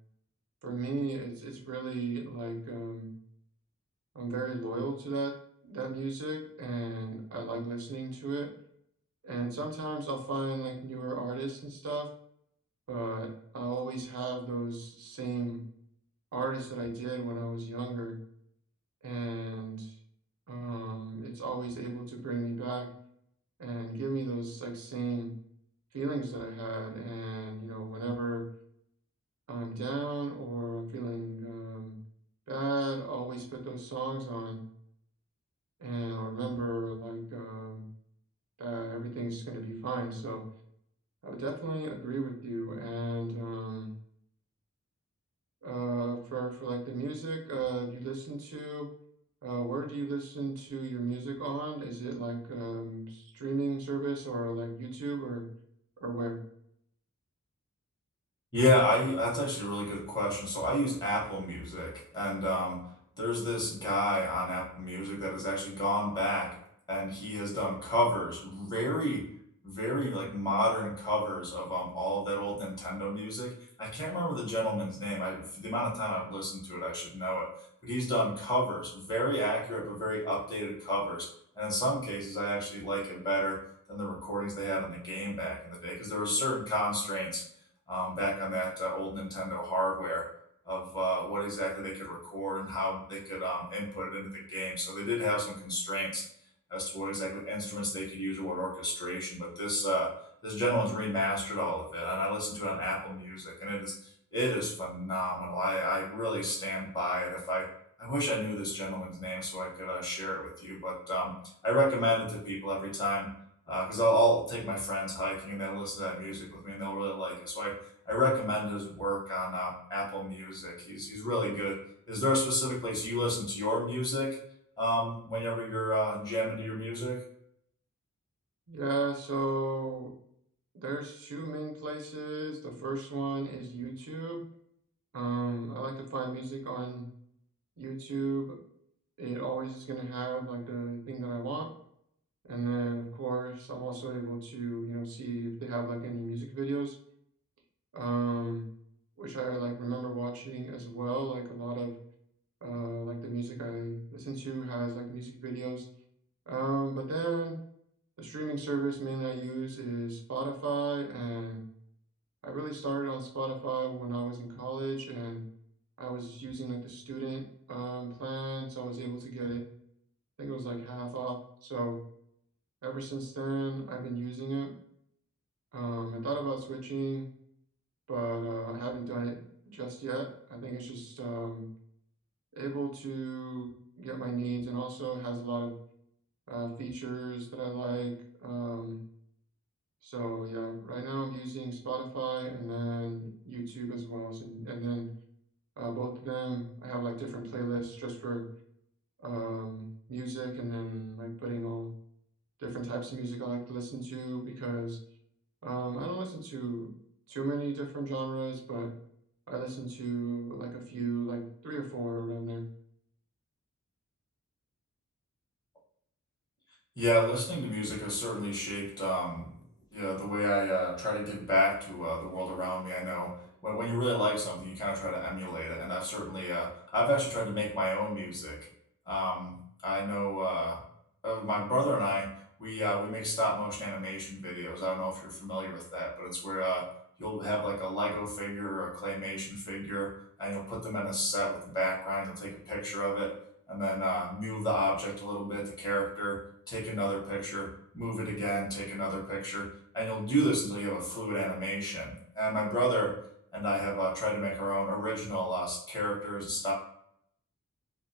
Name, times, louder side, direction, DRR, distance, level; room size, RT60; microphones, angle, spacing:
voice 1, 0.6-3.1 4.1-5.4 5.7-8.5 9.2-12.1 12.9-15.6 16.3-18.2 19.0-19.9 20.5-22.9 23.6-25.3 25.9-28.5 29.5-32.0 32.5-34.6 35.8-37.9 38.6-40.5 41.2-43.9 45.6-48.9 49.4-55.5 56.0-56.4 128.7-130.1 130.7-134.4 135.1-137.1 137.8-138.6 139.2-141.7 142.4-147.0 147.9-148.6 149.2-152.0 152.6-155.9 156.5-157.6 158.2-161.6 162.4-165.4 166.0-169.7 170.4-172.0 172.8-174.7 175.7-177.3 178.1-181.7 182.5-185.7 186.5-189.0 190.0-195.1 195.8-198.4 199.2-201.9 202.6-205.0 205.6-206.9 207.3-208.9 209.5-212.7, right 3 dB, 80° right, 3 dB, 0.6 m, -35 dB
voice 2, 58.5-62.8 63.2-66.6 66.9-69.2 69.6-73.5 73.8-77.5 77.8-81.3 81.6-83.6 83.9-87.4 87.9-90.3 90.7-96.2 96.7-100.1 100.4-103.9 104.3-107.7 108.0-111.3 111.6-113.3 113.7-117.7 118.1-121.8 122.1-124.4 124.8-127.2 217.0-219.5 219.9-223.3 223.6-228.7 229.1-230.8 231.2-232.3 232.6-236.9 237.2-240.1 240.4-243.3 243.7-246.4 246.7-247.7 247.9-249.7 249.9-253.1 253.5-256.7, equal, 20° left, -4 dB, 0.8 m, -31 dB
2.4 x 2.1 x 2.6 m, 0.68 s
head